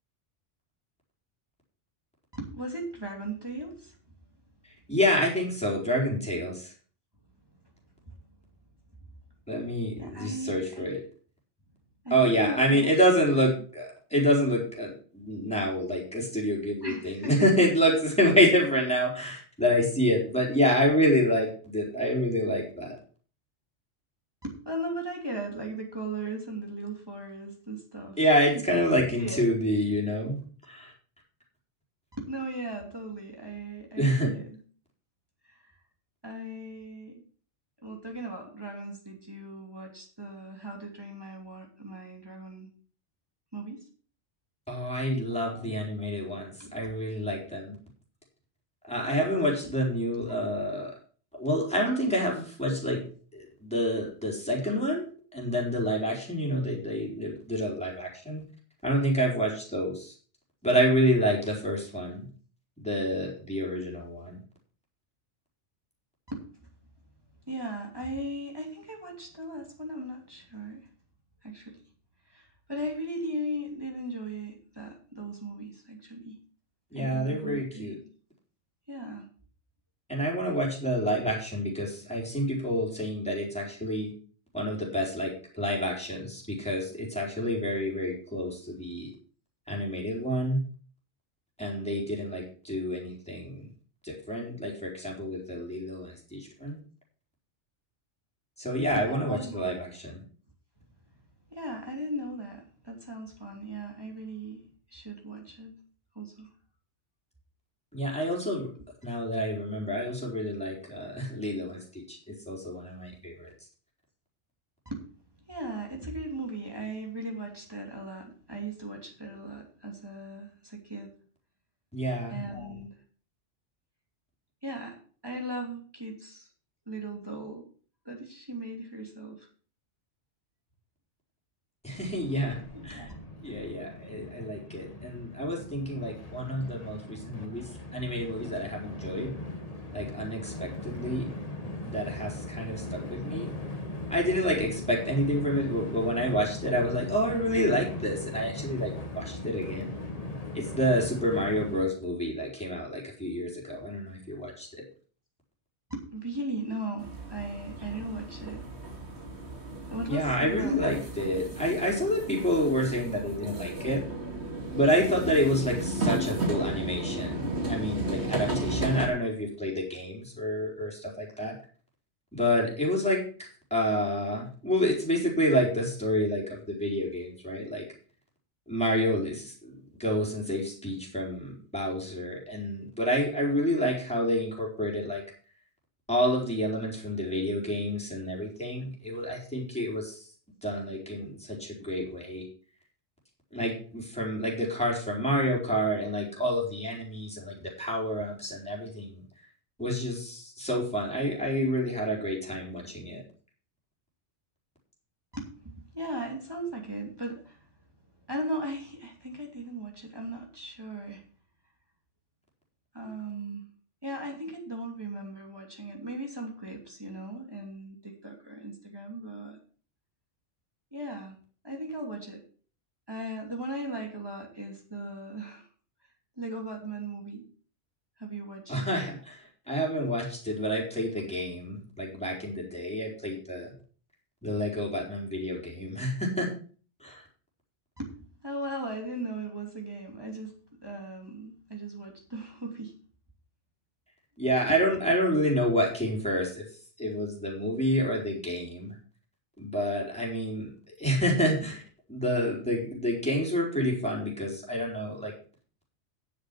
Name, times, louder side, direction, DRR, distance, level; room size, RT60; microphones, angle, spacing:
voice 1, 2.4-4.0 8.1-8.2 9.9-10.9 12.0-13.1 16.8-17.7 20.8-20.9 24.4-29.5 32.2-34.6 35.4-35.7 36.2-37.2 37.8-42.7 43.5-43.8 45.3-47.0 49.6-49.7 50.1-50.2 66.3-66.4 67.5-70.9 71.4-71.8 72.3-76.4 76.9-78.0 78.9-79.3 99.0-99.7 101.5-105.8 106.1-106.5 108.8-108.9 114.8-115.0 115.5-121.1 122.3-122.9 124.6-125.0 125.2-126.5 126.9-127.6 128.0-129.5 132.5-133.1 155.9-158.7 159.9-160.8 161.4-161.6 187.1-187.9 205.3-207.7 208.3-211.2 212.9-213.7 214.0-219.6 220.9-221.4 221.6-222.4 223.1-225.7 226.4-227.4 228.2-228.9 238.0-238.1 238.4-242.9 244.4-244.8, right 1 dB, 20° right, 1 dB, 2.9 m, -38 dB
voice 2, 4.6-6.7 9.5-11.0 12.1-23.0 28.2-30.4 30.7-30.9 34.0-34.3 44.7-47.8 48.8-50.9 51.3-53.0 53.3-58.4 58.8-60.1 60.6-62.3 62.8-64.4 76.9-77.9 80.1-84.1 84.5-89.1 89.7-90.6 91.6-93.7 94.0-96.8 98.6-100.2 107.9-108.7 109.0-113.5 121.9-122.4 131.8-133.1 133.4-139.3 139.9-141.3 141.8-143.5 144.1-149.9 150.5-154.8 160.1-164.0 164.7-171.5 172.3-177.9 178.7-185.2 186.1-190.3 190.6-192.5 193.5-199.2 199.8-203.2 228.7-233.7 234.4-236.5 237.0-237.2 244.4-246.7 247.0-248.9 249.6-251.8 252.1-255.3, equal, 5° left, -2 dB, 4.2 m, -28 dB
Train, 131.9-151.8, left 2 dB, 35° left, 1.7 m, -39 dB
sound 1, 157.0-169.1, right 2 dB, 70° right, 2.7 m, -34 dB
10.0 x 7.5 x 6.0 m, 0.42 s
omnidirectional pair, 1.2 m